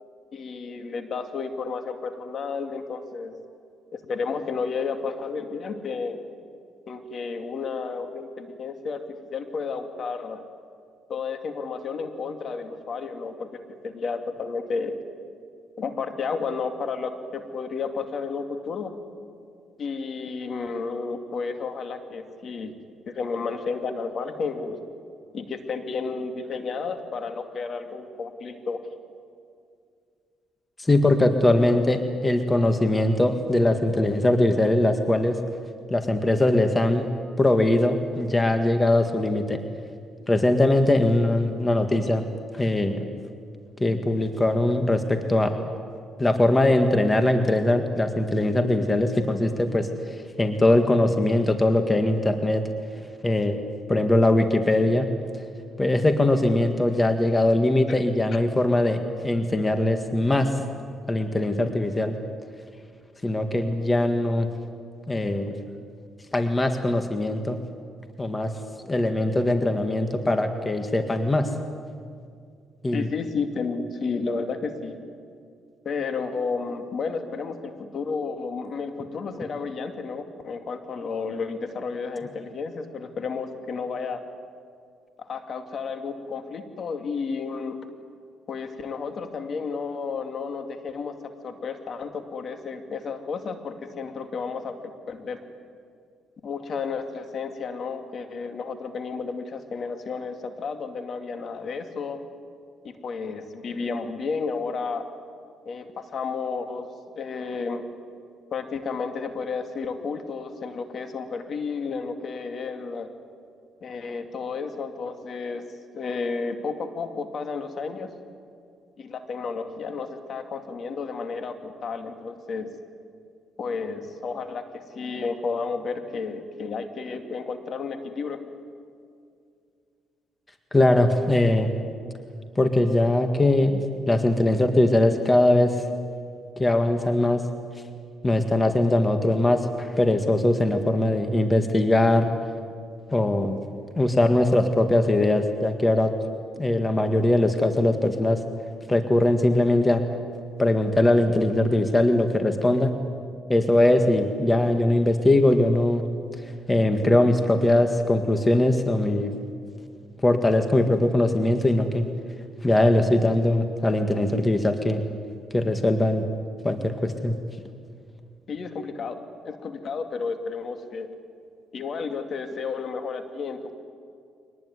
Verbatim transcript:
y les da su información personal. Entonces esperemos que no llegue a pasar el día en que, en que una, una inteligencia artificial pueda usar toda esa información en contra del usuario, ¿no? Porque este sería totalmente un parteaguas, ¿no? Para lo que podría pasar en un futuro. Y mm, pues ojalá que sí, que se me mantengan al margen y, y que estén bien diseñadas para no crear algún conflicto. Sí, porque actualmente el conocimiento de las inteligencias artificiales, las cuales las empresas les han proveído, ya ha llegado a su límite. Recientemente en una, una noticia eh, que publicaron respecto a la forma de entrenar la inteligencia- las inteligencias artificiales, que consiste pues en todo el conocimiento, todo lo que hay en internet, eh, por ejemplo la Wikipedia, pues ese conocimiento ya ha llegado al límite y ya no hay forma de enseñarles más a la inteligencia artificial, sino que ya no eh, hay más conocimiento o más elementos de entrenamiento para que sepan más. Sí, Y sí, sí, ten- sí, la verdad que sí. Pero um, bueno, esperemos que el futuro, el futuro será brillante, ¿no? En cuanto a lo, lo- el desarrollo de las inteligencias, pero esperemos que no vaya a causar algún conflicto y mm, pues que nosotros también no, no nos dejemos absorber tanto por ese, esas cosas, porque siento que vamos a pe- perder mucha de nuestra esencia, ¿no? Que nosotros venimos de muchas generaciones atrás donde no había nada de eso y pues vivíamos bien. Ahora eh, pasamos eh, prácticamente, se podría decir, ocultos en lo que es un perfil, en lo que es eh, todo eso. Entonces, eh, poco a poco pasan los años y la tecnología nos está consumiendo de manera brutal. Entonces, pues ojalá que sí podamos ver que, que hay que encontrar un equilibrio. claro, eh, porque ya que las inteligencias artificiales cada vez que avanzan más, nos están haciendo a nosotros más perezosos en la forma de investigar o usar nuestras propias ideas, ya que ahora eh, la mayoría de los casos las personas recurren simplemente a preguntarle a la inteligencia artificial y lo que responda, eso es, y ya yo no investigo, yo no eh, creo mis propias conclusiones o mi, fortalezco mi propio conocimiento, y no que ya le estoy dando a la inteligencia artificial que, que resuelva cualquier cuestión. Sí, es complicado, es complicado, pero esperemos que igual yo te deseo lo mejor a ti en tu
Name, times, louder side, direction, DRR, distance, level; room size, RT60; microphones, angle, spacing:
voice 1, 0.3-3.3 3.9-6.2 6.9-10.4 11.1-15.0 15.8-18.9 19.8-22.7 23.1-24.8 25.3-28.8 72.9-75.0 75.8-84.2 85.2-87.8 88.5-91.2 91.4-94.8 95.1-95.4 96.4-102.2 102.8-105.1 105.7-107.8 108.5-113.1 113.8-115.6 115.9-118.1 119.0-122.7 123.6-128.4 168.5-169.2 169.4-171.1 171.7-173.7, left 5 dB, 55° left, 6 dB, 2.5 m, -32 dB
voice 2, 30.9-35.4 35.9-37.1 37.4-39.6 40.3-42.2 42.6-43.1 43.8-45.5 46.2-49.9 50.4-52.6 53.2-53.6 53.9-55.1 55.8-60.5 61.1-62.1 63.2-64.5 65.1-65.5 66.3-67.6 68.2-68.5 68.9-71.5 72.8-73.1 130.7-131.7 132.6-133.8 134.1-135.7 136.6-137.4 138.2-142.3 143.1-143.6 144.0-146.1 146.6-148.4 148.9-150.0 150.6-152.9 153.5-156.0 156.7-159.3 160.2-162.1 162.6-165.0 165.5-166.2 166.6-167.4, left 1 dB, 20° left, 6 dB, 1.8 m, -21 dB
24.0 x 19.5 x 9.7 m, 2.3 s
cardioid pair, 90°, 0 cm